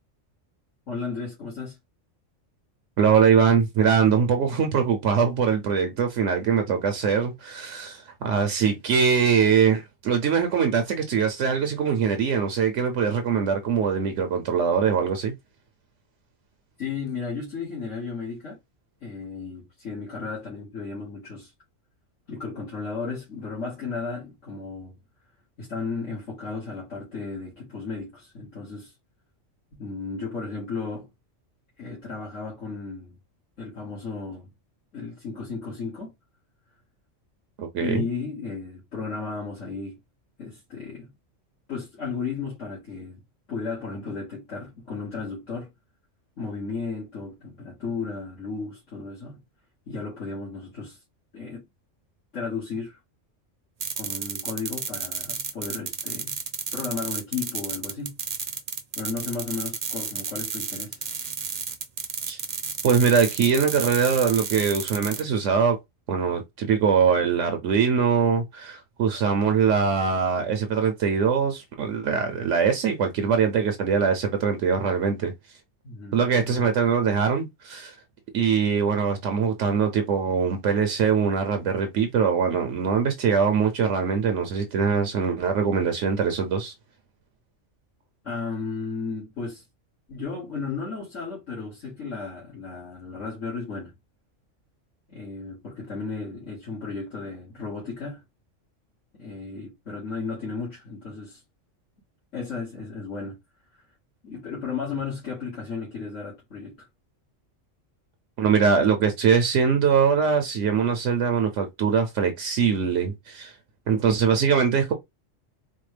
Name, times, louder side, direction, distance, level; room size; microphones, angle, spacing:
voice 1, 0.9-1.8 16.8-18.6 19.0-21.5 22.3-24.9 25.6-28.9 29.7-31.1 31.8-33.1 33.6-34.5 34.9-36.1 37.8-40.0 40.4-41.1 41.7-43.2 43.5-45.7 46.4-49.4 49.9-51.0 51.3-51.6 52.3-53.0 54.0-56.3 56.7-58.2 59.0-61.0 75.8-76.6 88.2-89.6 90.1-93.9 95.1-98.2 99.1-101.4 102.3-103.4 104.2-106.9, left 4 dB, 70° left, 2.0 m, -34 dB
voice 2, 3.0-15.3 37.6-38.0 62.3-62.4 62.8-65.8 66.1-75.3 76.1-78.0 78.3-86.7 108.4-113.5 113.9-114.9, right 6 dB, 75° right, 0.9 m, -22 dB
Electric Sparks, 53.8-65.2, right 5 dB, 45° right, 0.6 m, -32 dB
4.3 x 2.2 x 3.2 m
omnidirectional pair, 1.3 m